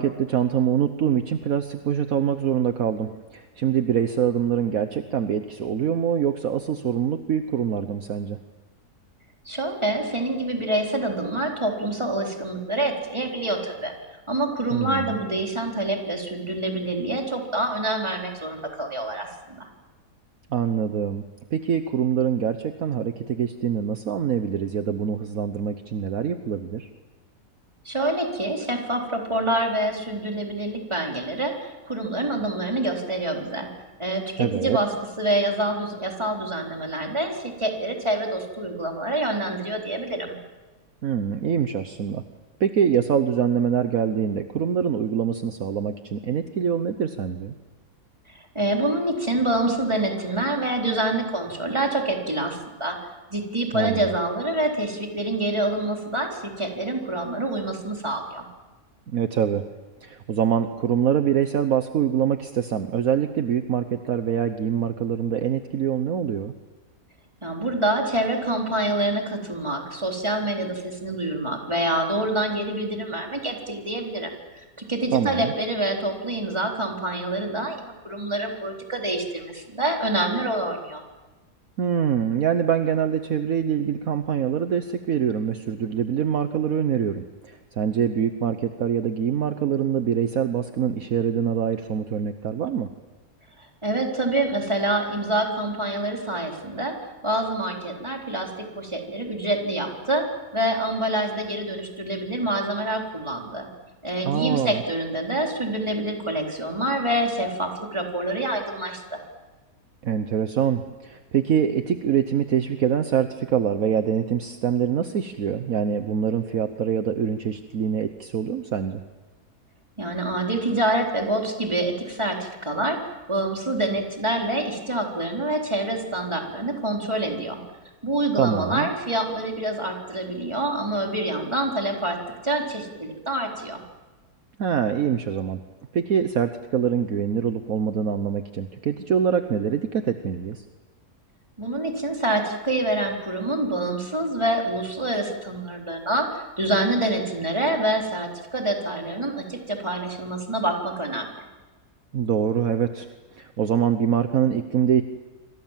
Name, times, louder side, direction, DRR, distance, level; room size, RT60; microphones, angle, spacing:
voice 1, 0.0-8.4 14.7-15.2 20.5-21.2 21.5-26.9 34.4-34.8 41.0-42.2 42.6-47.5 53.7-54.1 59.1-59.6 60.0-66.5 75.1-75.5 81.8-92.9 104.2-104.8 110.0-119.0 128.4-128.9 134.6-135.6 135.9-140.6 152.1-153.1 153.3-155.0, right 8 dB, 65° right, 8 dB, 1.4 m, -24 dB
voice 2, 9.4-13.9 14.3-19.7 27.8-33.7 34.0-34.9 35.2-40.4 48.3-53.0 53.3-58.5 67.4-81.0 93.8-96.9 97.2-98.5 98.8-100.2 100.5-103.7 104.0-109.2 120.0-123.0 123.3-127.6 128.0-132.2 132.4-133.8 141.6-151.3, right 1 dB, 15° right, 0 dB, 4.1 m, -26 dB
27.5 x 26.0 x 7.5 m, 1.2 s
omnidirectional pair, 1.7 m